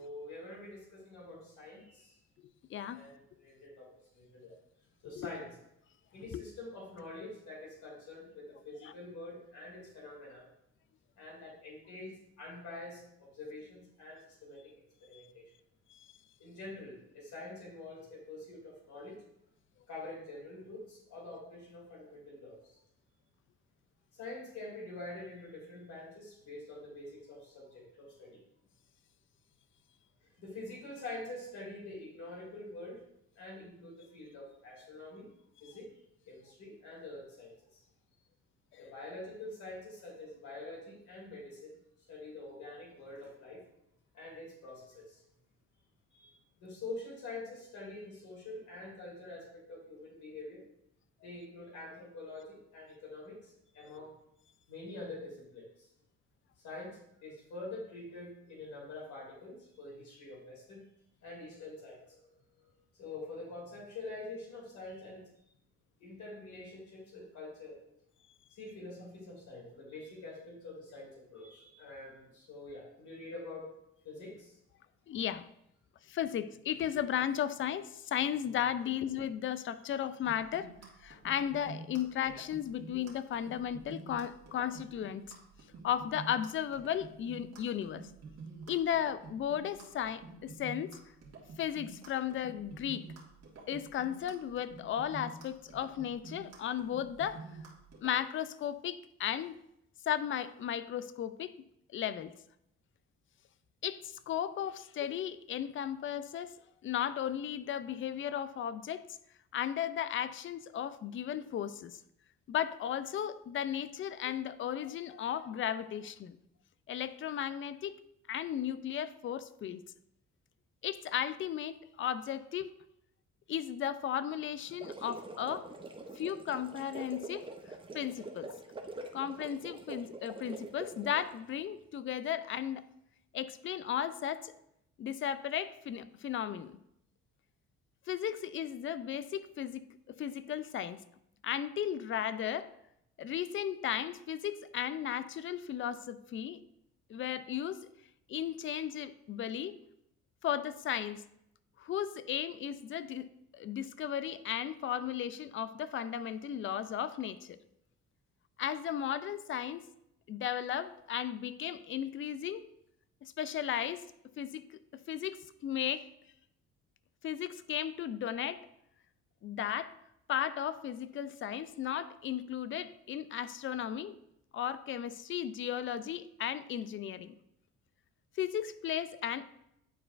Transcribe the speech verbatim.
So we are going to be discussing about science Yeah. and related topics related to that. So science, it is system of knowledge that is concerned with the physical world and its phenomena, and that entails unbiased observations and systematic experimentation. In general, a science involves a pursuit of knowledge covering general truths or the operation of fundamental laws. Science can be divided into different branches based on the basics of subject of study. The physical sciences study the ignorable world and include the field of astronomy, physics, chemistry, and the earth sciences. The biological sciences such as biology and medicine study the organic world of life and its processes. The social sciences study the social and cultural aspect of human behavior. They include anthropology and economics, among many other disciplines. Science is further treated in a number of articles for the history of Western and Eastern science. So, for the conceptualization of science and its interrelationships with culture, see philosophies of science, the basic aspects of the science approach. And so, yeah, do you read about physics? Yeah. Physics. It is a branch of science, science that deals with the structure of matter and the Yeah. interactions between the fundamental con- constituents of the observable un- universe. In the broadest sci- sense, physics from the Greek is concerned with all aspects of nature on both the macroscopic and submicroscopic levels. Its scope of study encompasses not only the behavior of objects under the actions of given forces, but also the nature and the origin of gravitational, electromagnetic, and nuclear force fields. Its ultimate objective is the formulation of a few comprehensive principles comprehensive prin- uh, principles that bring together and explain all such disparate phen- phenomena. Physics is the basic physic- physical science. Until rather recent times, physics and natural philosophy were used interchangeably for the science, whose aim is the di- discovery and formulation of the fundamental laws of nature. As the modern science developed and became increasing specialized, physic- physics make physics came to donate that part of physical science not included in astronomy or chemistry, geology, and engineering. Physics plays an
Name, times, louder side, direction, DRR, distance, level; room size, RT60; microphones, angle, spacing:
voice 1, 0.0-2.2 2.9-3.9 4.1-4.5 5.0-5.5 6.1-10.5 11.2-14.7 15.1-15.4 16.4-19.2 19.9-22.8 24.1-28.4 30.4-33.0 33.4-35.3 35.6-35.9 36.3-37.8 38.8-41.8 42.1-43.6 44.1-45.2 46.1-46.3 46.6-50.6 51.2-54.1 54.7-55.9 56.6-60.9 61.2-62.7 63.0-65.3 66.0-67.8 68.5-73.7 74.0-74.6 81.1-81.2, left 2 dB, 75° left, -4 dB, 2.5 m, -46 dB
voice 2, 75.1-75.5 76.1-80.7 81.0-85.2 85.8-88.1 88.7-90.9 91.6-93.1 93.7-97.5 98.0-99.6 100.1-101.5 101.9-102.3 103.8-106.6 106.8-109.0 109.5-112.0 112.5-116.4 116.9-118.0 118.3-119.8 120.8-122.7 123.5-125.7 126.2-127.5 127.9-128.5 129.1-132.8 133.3-134.5 135.0-136.8 138.1-141.0 141.4-142.7 143.2-146.6 147.1-147.9 148.3-149.8 150.4-151.2 151.8-153.3 153.5-157.6 158.6-159.8 160.3-162.7 163.2-164.0 164.4-164.8 165.1-166.1 167.2-168.7 169.4-169.9 170.3-174.1 174.5-177.4 178.4-179.4, left 10 dB, 45° left, 15 dB, 0.4 m, -35 dB
sound 1, 80.3-98.2, right 4 dB, 55° right, 1.8 m, -48 dB
sound 2, 124.6-131.4, right 2 dB, 15° right, 0.7 m, -45 dB
9.8 x 4.6 x 2.5 m, 0.79 s
cardioid pair, 90°, 30 cm